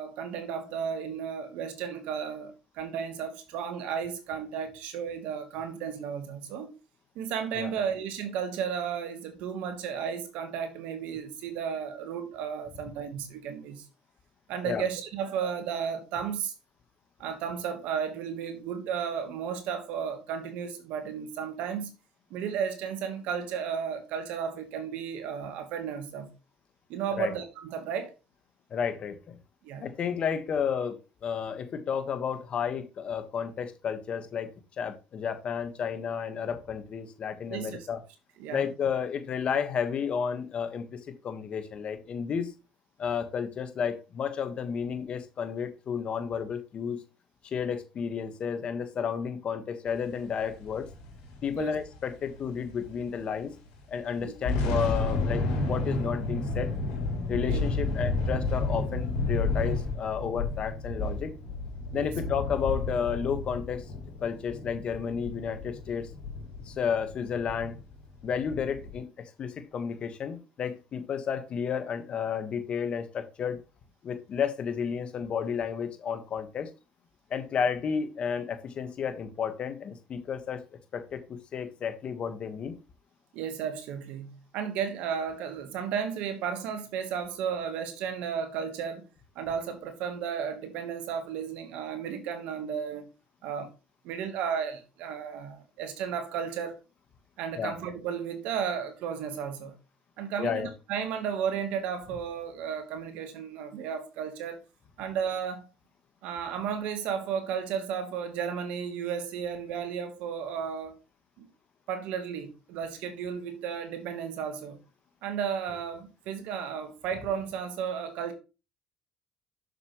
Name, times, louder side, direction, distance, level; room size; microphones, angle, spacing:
voice 1, 0.0-6.7 7.1-13.8 14.5-16.5 17.2-21.9 22.3-26.3 26.9-28.1 29.6-29.9 37.5-37.8 38.4-38.7 51.5-51.7 54.2-54.3 57.4-57.6 61.9-62.1 83.3-89.0 89.3-93.1 93.4-93.7 94.0-96.8 97.4-99.7 100.2-104.6 105.0-105.6 106.2-110.9 111.4-111.5 111.9-114.8 115.2-118.3, right 7 dB, 75° right, 1.4 m, -33 dB
voice 2, 28.7-29.4 29.8-34.5 34.8-38.0 38.5-42.5 43.0-47.0 47.4-50.9 51.4-53.5 53.9-56.7 57.3-61.3 61.9-63.8 64.2-66.1 66.6-67.8 68.2-73.6 74.0-76.7 77.3-80.6 80.9-82.8 97.6-97.7 100.4-100.7, left 7 dB, 50° left, 1.5 m, -32 dB
sound 1, 50.4-53.2 53.5-53.7 54.2-69.0, left 2 dB, 85° left, 3.4 m, -32 dB
6.8 x 6.7 x 3.2 m
supercardioid pair, 90°, 2 cm